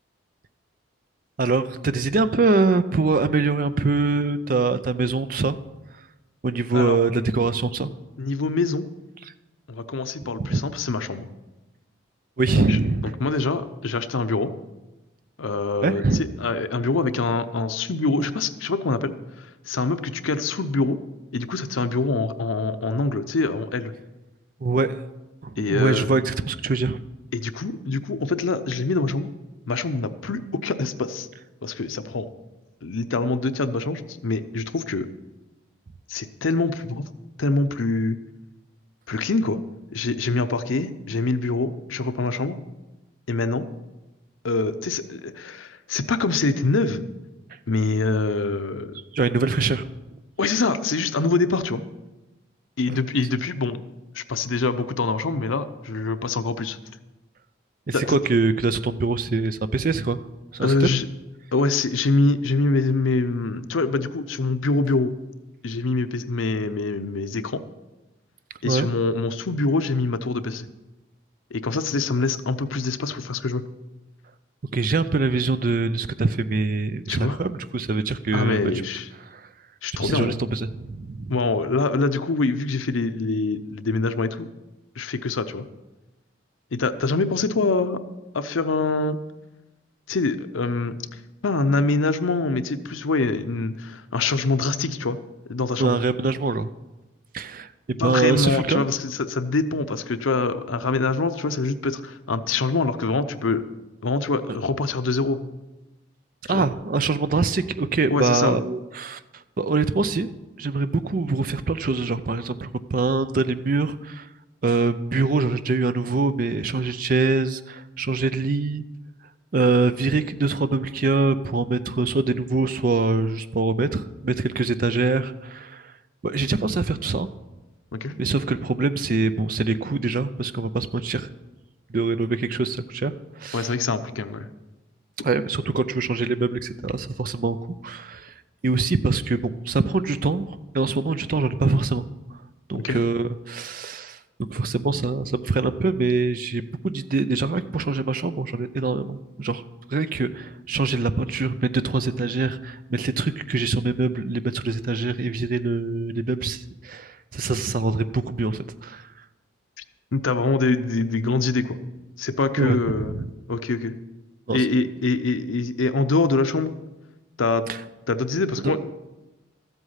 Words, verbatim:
Alors, t'as des idées un peu euh, pour améliorer un peu ta, ta maison, tout ça, au niveau euh, de Alors, la décoration, tout ça? niveau maison, on va commencer par le plus simple, c'est ma chambre. Oui. Je- Donc moi déjà, j'ai acheté un bureau. Euh, tu Ouais? sais, un un bureau avec un, un sous-bureau. Je sais pas, ce- je sais pas comment on appelle. C'est un meuble que tu cales sous le bureau. Et du coup, ça te fait un bureau en, en- en angle, tu sais, en L. Ouais. Et, Ouais, je vois euh, exactement ce que tu veux dire. et du coup, du coup, en fait là, je l'ai mis dans ma chambre. Ma chambre n'a plus aucun espace. Parce que ça prend littéralement deux tiers de ma chambre, je pense. Mais je trouve que c'est tellement plus propre, tellement plus, plus clean, quoi. J'ai j'ai mis un parquet, j'ai mis le bureau, je repeins ma chambre. Et maintenant, euh, tu sais, c'est c'est pas comme si elle était neuve, mais euh, Genre une nouvelle fraîcheur. ouais, c'est ça, c'est juste un nouveau départ, tu vois. Et depuis, et depuis, bon, je passais déjà beaucoup de temps dans ma chambre, mais là, je, je passe encore plus. Et T'as- c'est quoi t'as- que, que t'as sur ton bureau? C'est c'est un P C, c'est quoi? C'est un euh, setup? j'ai- ouais, c'est- j'ai mis, j'ai mis mes, mes, tu vois, bah du coup, sur mon bureau bureau, j'ai mis mes, P C mes, mes, mes écrans, et sur Ouais. mon, mon sous-bureau, j'ai mis ma tour de P C. Et comme ça, ça, ça me laisse un peu plus d'espace pour faire ce que je veux. Ok, j'ai un peu la vision de, de ce que t'as fait, mais Tu c'est vois? incroyable, du coup, ça veut dire Ah, que bah, mais tu, je, je suis tu trop bien, sécurises ton moi. P C. Bon, là, là, du coup, oui, vu que j'ai fait les, les, les déménagements et tout, je fais que ça, tu vois. Et t'as t'as jamais pensé, toi, à, à faire un, tu sais, euh, pas un aménagement, mais tu sais, plus, ouais, une- un changement drastique, tu vois, dans ta Un chambre? réaménagement, genre. Et Pas ben, ce fut vraiment, le tu cas. vois, parce que ça, ça dépend, parce que, tu vois, un raménagement, tu vois, ça juste peut être un petit changement, alors que vraiment, tu peux, vraiment, tu vois, repartir de zéro, tu vois. Ah, un changement drastique. Ok, Ouais, c'est ça. bah, bah, honnêtement, si. J'aimerais beaucoup refaire plein de choses, genre par exemple repeindre les murs. Euh, bureau, j'en ai déjà eu un nouveau, mais changer de chaise, changer de lit, euh, virer deux, trois meubles qu'il y a pour en mettre soit des nouveaux, soit euh, juste pour en remettre, mettre quelques étagères. Ouais, j'ai déjà pensé à faire tout ça, Ok. mais sauf que le problème, c'est bon, c'est les coûts déjà, parce qu'on va pas se mentir, de rénover quelque chose, ça coûte cher. Ouais, c'est vrai que c'est un prix quand même, ouais. Ouais, mais surtout quand tu veux changer les meubles, et cetera, ça a forcément un coût. Et aussi parce que bon, ça prend du temps, et en ce moment, du temps, j'en ai pas forcément. Ok. Donc, euh, donc forcément, ça, ça me freine un peu, mais j'ai beaucoup d'idées. Déjà, rien que pour changer ma chambre, j'en ai énormément. Genre, rien que changer de la peinture, mettre deux, trois étagères, mettre les trucs que j'ai sur mes meubles, les mettre sur les étagères et virer le- les meubles, c'est- ça, ça, ça rendrait beaucoup mieux en fait. T'as vraiment des, des, des grandes idées, quoi. C'est pas que... Ouais. euh, Ok, ok. Non, Et, c'est- et, et, et, et- et en dehors de la chambre, t'as, t'as d'autres idées? Parce que moi...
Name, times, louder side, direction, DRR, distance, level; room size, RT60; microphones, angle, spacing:
voice 1, 1.4-5.6 6.4-7.9 10.4-10.6 12.4-13.1 15.8-16.2 24.6-25.0 25.4-27.0 49.1-49.8 52.9-53.0 57.9-60.2 60.5-60.9 68.6-68.9 74.7-78.6 79.3-79.5 80.0-81.3 95.8-96.7 97.3-98.8 106.5-110.3 110.6-114.3 114.6-118.8 119.5-125.9 126.2-127.3 128.2-131.3 131.9-133.7 135.2-138.3 138.6-142.0 142.7-144.2 144.5-149.6 149.9-159.1 162.6-163.3 164.5-164.6 167.7-167.8 168.6-168.8, right 3 dB, 45° right, 13 dB, 0.5 m, -24 dB
voice 2, 8.2-8.9 9.7-11.3 12.5-12.8 13.2-14.5 15.4-21.0 21.3-23.9 25.6-26.1 27.3-29.3 29.7-31.3 31.6-32.3 32.8-35.1 36.1-37.0 37.4-38.2 39.1-39.6 39.9-42.6 43.3-43.7 44.4-47.0 47.7-49.0 50.4-51.8 52.8-53.8 54.1-56.8 57.9-58.2 60.6-61.1 61.5-65.1 65.6-67.6 68.6-70.7 71.5-73.6 77.1-77.4 78.3-79.1 79.8-80.4 81.3-84.5 85.0-85.6 86.7-88.0 88.3-89.2 90.1-95.2 95.5-96.0 98.0-103.6 104.0-105.4 106.5-106.7 108.1-108.6 127.9-128.1 133.5-134.5 142.8-143.0 160.1-161.8 162.2-163.2 163.5-163.9 164.5-166.7 167.4-167.7 168.1-168.9, left 3 dB, 90° left, 11 dB, 0.7 m, -24 dB
13.5 x 8.0 x 5.7 m, 1.1 s
head